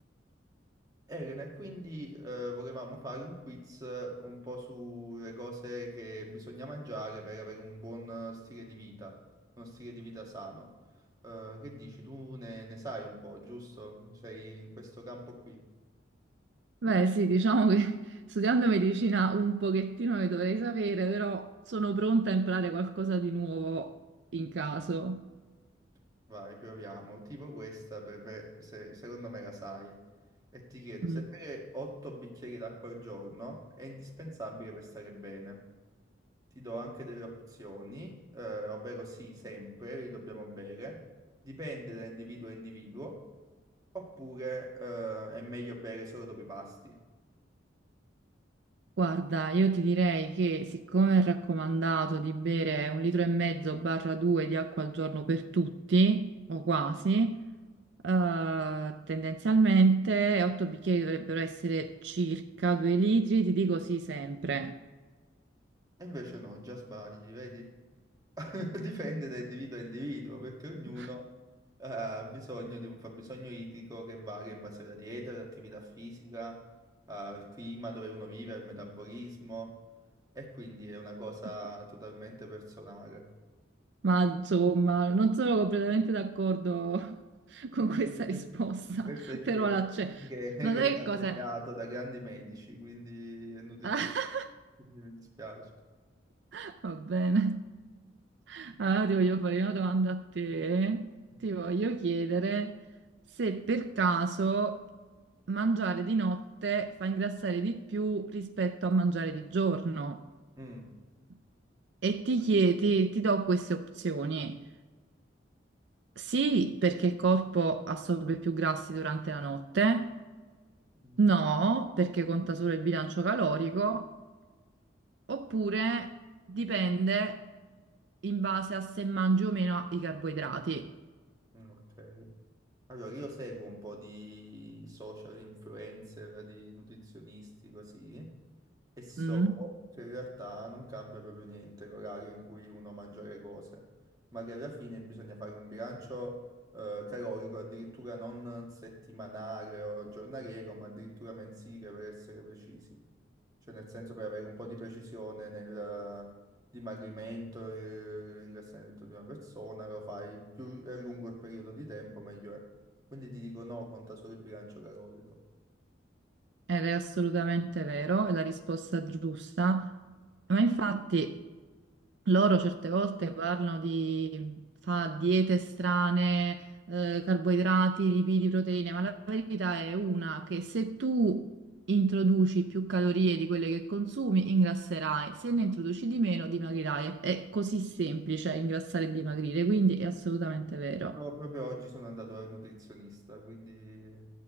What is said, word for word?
Elena, e quindi eh, volevamo fare un quiz un po' sulle cose che bisogna mangiare per avere un buon stile di vita, uno stile di vita sano. Eh, che dici? Tu ne, ne sai un po', giusto? Sei in questo campo qui. Beh, sì, diciamo che studiando medicina un pochettino ne dovrei sapere, però sono pronta a imparare qualcosa di nuovo in caso. Vai, proviamo. Tipo questa, per me, se- secondo me la sai. E ti chiedo, se Mm. bere otto bicchieri d'acqua al giorno è indispensabile per stare bene. Ti do anche delle opzioni, eh, ovvero sì, sempre li dobbiamo bere, dipende da individuo a individuo, oppure eh, è meglio bere solo dopo i pasti. Guarda, io ti direi che siccome è raccomandato di bere un litro e mezzo barra due di acqua al giorno per tutti, o quasi, eh, tendenzialmente otto bicchieri dovrebbero essere circa due litri, ti dico sì sempre. E invece no, già sbagli, vedi? Dipende da individuo a individuo, perché ognuno eh, ha bisogno di un fabbisogno idrico che varia in base alla dieta, all'attività fisica, al clima dove uno vive, al metabolismo, e quindi è una cosa totalmente personale. Ma insomma, non sono completamente d'accordo con questa risposta, Questo è però tipo l'accetto. che Non è che è cos'è? insegnato da grandi medici, quindi è nutrizione. Quindi mi dispiace. Va bene. Allora ti voglio fare una domanda a te. Ti voglio chiedere se per caso mangiare di notte fa ingrassare di più rispetto a mangiare di giorno. Mm. E ti chiedi, ti do queste opzioni. Sì, perché il corpo assorbe più grassi durante la notte. No, perché conta solo il bilancio calorico. Oppure dipende in base a se mangi o meno i carboidrati. Mm, ok. Allora, io seguo un po' di social influencer, di nutrizionisti così, e Mm? so che in realtà non cambia proprio niente l'orario in cui uno mangia le cose, ma che alla fine bisogna fare un bilancio eh, calorico addirittura non settimanale o giornaliero, ma addirittura mensile per essere precisi. Cioè nel senso per avere un po' di precisione nel dimagrimento e il ringraziamento di una persona, lo fai più è lungo il periodo di tempo, meglio è. Quindi ti dico no, conta solo il bilancio calorico. Ed è assolutamente vero, è la risposta giusta, ma infatti loro certe volte parlano di fa diete strane, eh, carboidrati, lipidi, proteine, ma la verità è una che se tu introduci più calorie di quelle che consumi, ingrasserai, se ne introduci di meno, dimagrirai. È così semplice ingrassare e dimagrire, quindi è assolutamente vero. Però proprio oggi sono andato dal nutrizionista, quindi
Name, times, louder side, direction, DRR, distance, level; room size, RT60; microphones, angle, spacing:
voice 1, 1.1-9.2 9.6-10.7 11.2-15.6 26.3-30.0 30.5-35.6 36.5-41.0 41.4-43.2 43.9-47.0 66.0-67.7 68.4-71.2 71.8-76.6 77.1-79.8 80.3-83.3 87.8-88.4 89.1-89.7 90.0-94.0 94.8-95.7 110.6-110.9 121.0-121.3 131.5-132.3 132.9-138.3 139.0-139.7 140.0-143.8 144.3-146.4 146.7-153.0 153.7-156.3 156.7-162.6 163.1-165.4 191.1-194.3, right 1 dB, 20° right, -1 dB, 1.6 m, -42 dB
voice 2, 16.8-23.9 24.3-25.2 31.0-31.3 49.0-57.4 58.0-64.8 71.0-71.1 84.0-87.2 87.5-89.1 89.5-90.3 90.6-91.4 93.8-94.5 96.5-97.6 98.5-101.0 101.4-102.8 103.4-104.8 105.5-110.2 112.0-114.6 116.2-120.1 121.2-124.1 125.3-126.1 126.5-127.4 128.2-130.9 139.2-139.5 166.7-169.9 170.5-171.4 172.3-174.6 174.9-181.5 181.9-191.2, right 4 dB, 65° right, 8 dB, 0.4 m, -28 dB
12.0 x 4.5 x 8.3 m, 1.4 s
head